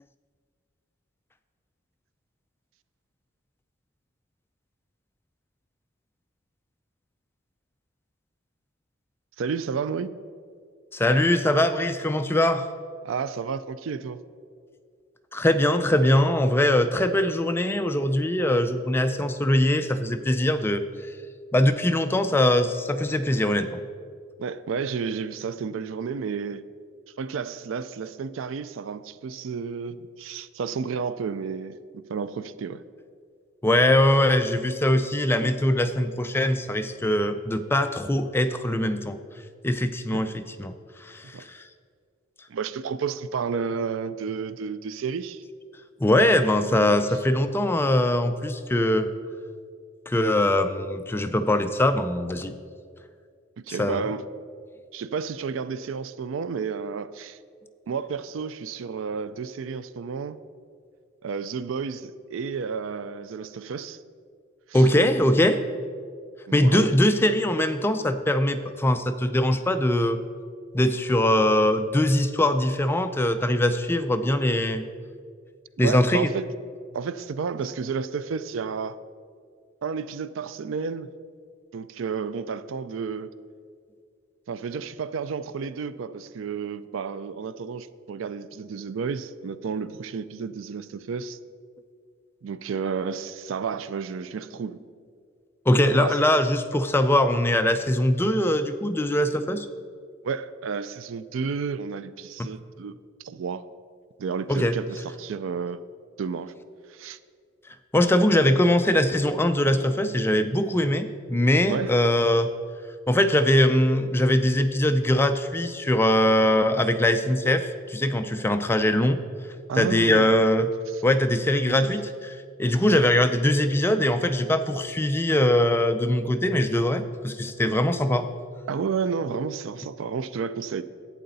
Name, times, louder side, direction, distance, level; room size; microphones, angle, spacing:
voice 1, 9.4-10.1 13.0-14.2 24.4-26.6 27.2-32.8 40.1-40.2 41.3-41.4 42.5-45.4 46.6-47.0 53.6-54.2 54.9-57.4 57.9-60.4 61.2-64.0 64.7-64.9 66.5-66.9 75.8-76.5 76.9-79.0 79.8-81.1 81.7-83.3 84.5-91.4 92.4-94.8 96.0-96.2 100.2-102.9 103.2-103.6 104.2-105.8 106.2-106.5 106.9-107.2 111.7-111.9 119.7-120.4 120.9-121.0 121.6-122.0 128.7-130.8, right 5 dB, 70° right, 0.4 m, -31 dB
voice 2, 10.9-12.7 15.3-20.8 21.5-23.8 33.6-39.2 39.6-40.7 41.0-41.6 46.0-49.1 50.1-52.5 53.7-54.0 64.7-65.6 66.5-70.2 70.7-74.8 75.8-76.3 95.7-99.7 102.4-102.5 104.5-104.7 107.9-112.5 113.1-119.2 119.8-120.7 121.0-128.3, left 1 dB, 10° left, 0.4 m, -22 dB
11.5 x 8.6 x 4.1 m
head